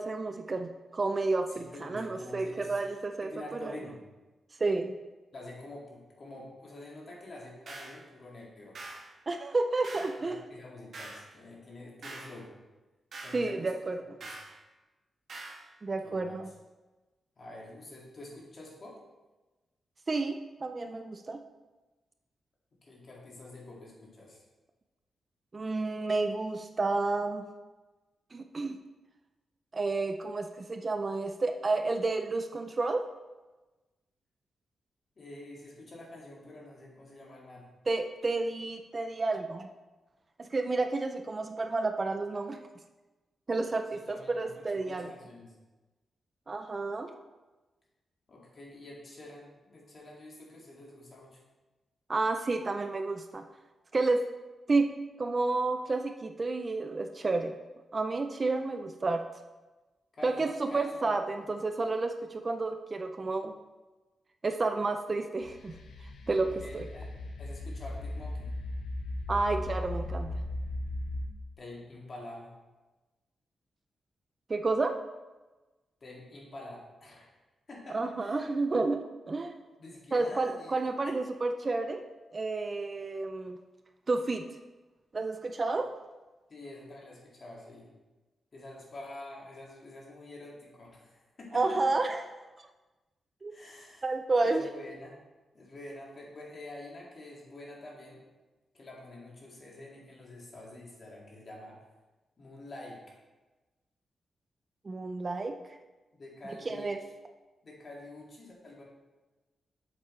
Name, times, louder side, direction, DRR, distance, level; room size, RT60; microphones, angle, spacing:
voice 1, 0.0-3.3 3.6-3.7 4.6-5.0 9.3-10.4 13.3-14.0 15.8-16.5 20.1-21.4 25.5-27.4 28.3-28.8 29.7-33.0 37.9-39.7 40.4-42.6 43.5-45.1 46.5-47.1 52.1-53.4 53.9-54.2 54.7-54.9 55.2-57.6 57.9-59.2 60.2-63.5 64.4-65.7 66.3-66.5 66.7-66.9 69.3-70.3 74.5-75.0 77.9-79.0 79.3-79.6 80.1-82.0 82.3-83.6 84.1-84.4 85.1-85.9 91.5-92.2 93.4-93.5 94.0-94.7 104.8-105.5 106.7-107.0, right 3 dB, 30° right, 6 dB, 0.4 m, -30 dB
voice 2, 1.5-2.8 3.2-4.0 5.3-8.8 10.3-12.6 13.2-13.8 14.2-14.3 16.0-16.4 17.4-19.0 22.8-24.4 35.2-37.7 43.9-45.6 48.3-51.4 60.1-61.2 66.4-67.1 67.4-68.5 71.6-72.5 76.0-77.4 77.7-78.5 79.8-81.2 86.5-87.9 88.5-91.8 93.5-94.1 94.4-95.2 95.5-98.2 98.7-101.8 102.4-103.2 106.1-107.0 107.6-108.8, left 1 dB, 40° left, -3 dB, 2.1 m, -47 dB
sound 1, 7.7-8.0 8.7-9.1 9.8-10.2 10.9-11.3 12.0-12.3 13.1-13.4 14.2-14.5 15.3-15.6, right 2 dB, 55° right, 1.6 m, -44 dB
sound 2, 65.4-71.3, left 1 dB, 75° left, 0.7 m, -37 dB
8.0 x 7.3 x 3.2 m, 1.2 s
wide cardioid pair, 140°, 0 cm